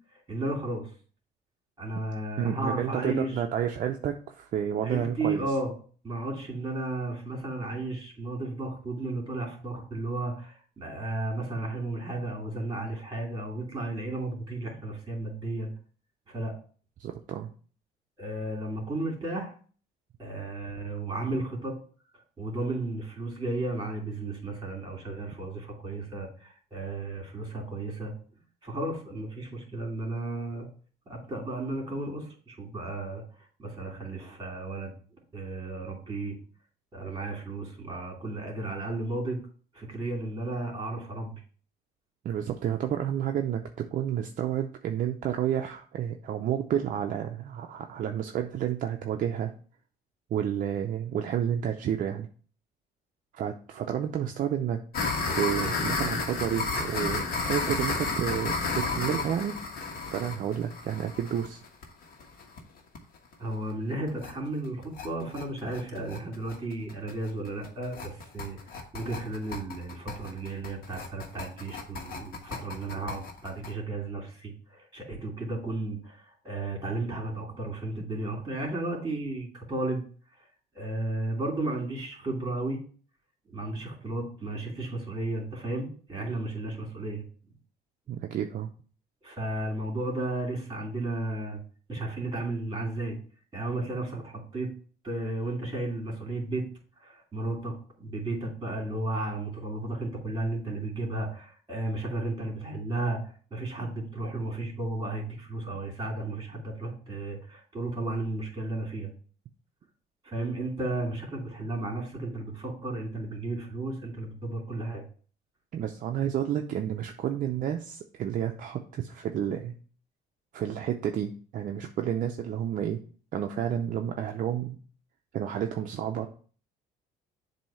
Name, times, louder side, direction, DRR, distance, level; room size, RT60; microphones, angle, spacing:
voice 1, 0.1-0.9 1.8-3.4 4.8-5.7 6.0-15.7 16.3-16.5 18.2-19.5 20.2-21.8 22.4-28.1 28.6-30.7 31.1-33.2 33.6-34.9 35.3-36.3 36.9-39.4 39.7-41.4 63.4-80.0 80.7-82.8 83.5-87.2 89.2-91.6 91.9-93.2 93.5-94.7 95.0-96.7 97.0-103.2 103.5-109.1 110.2-115.0, right 2 dB, 25° right, 0 dB, 2.8 m, -34 dB
voice 2, 2.4-5.5 17.0-17.5 42.2-49.5 50.3-52.3 53.3-54.8 55.4-59.6 60.1-61.6 88.1-88.7 115.7-119.8 120.5-123.0 123.3-124.8 125.3-126.3, right 9 dB, 50° right, 4 dB, 0.6 m, -30 dB
sound 1, 54.9-62.6 63.0-63.1 63.3-63.4 63.7-63.8 64.1-64.3 64.6-73.7, left 4 dB, 60° left, 1.3 m, -32 dB
7.4 x 2.8 x 5.6 m, 0.42 s
cardioid pair, 110°, 17 cm